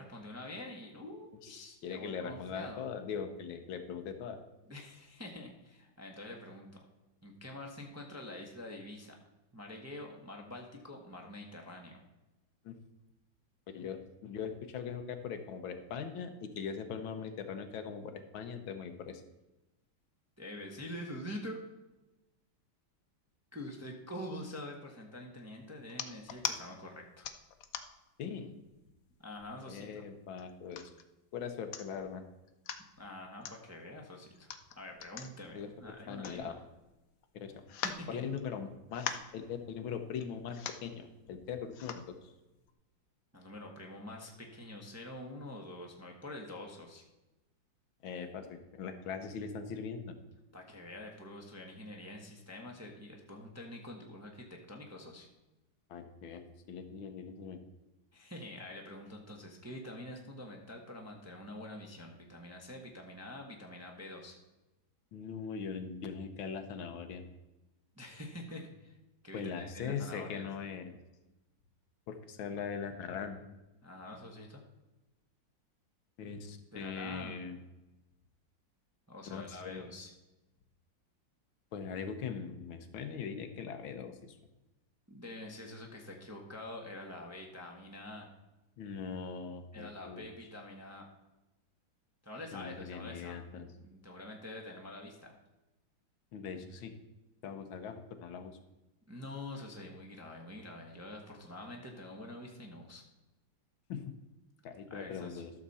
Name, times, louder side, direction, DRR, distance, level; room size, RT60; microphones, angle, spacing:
voice 1, 0.0-2.8 4.7-6.7 7.2-9.1 9.5-12.0 20.4-21.6 23.5-27.3 29.2-29.9 33.0-36.5 37.8-38.2 43.3-47.0 50.5-55.3 58.1-64.4 67.9-69.0 69.2-70.5 73.8-74.6 76.7-77.4 79.1-80.1 85.1-88.3 89.7-91.1 92.2-93.4 93.7-95.3 99.1-103.0 104.9-105.4, left 1 dB, 10° right, 1 dB, 0.9 m, -46 dB
voice 2, 1.4-4.4 12.6-12.8 13.7-19.2 28.2-28.5 29.7-30.8 31.3-32.2 35.5-35.7 36.1-36.5 37.3-37.6 38.1-42.3 48.0-50.2 55.9-57.6 65.1-67.2 69.3-70.9 72.1-73.4 76.2-77.6 79.3-79.8 81.7-84.4 88.8-90.3 92.5-93.7 96.3-96.9 97.4-98.6 103.9-104.1 104.6-105.5, left 6 dB, 80° left, 7 dB, 1.7 m, -41 dB
sound 1, 25.9-26.6 27.2-28.1 28.7-28.8 29.1-29.8 30.4-31.0 31.4-31.5 31.7-32.1 32.5-32.8 33.4-33.6 34.4-36.9 37.2-37.3 37.7-38.6 38.9-39.4 40.2-40.3 40.5-40.9 41.7-42.1 42.7-42.8, left 8 dB, 65° left, 0.9 m, -41 dB
12.5 x 6.8 x 4.2 m, 1.0 s
omnidirectional pair, 2.2 m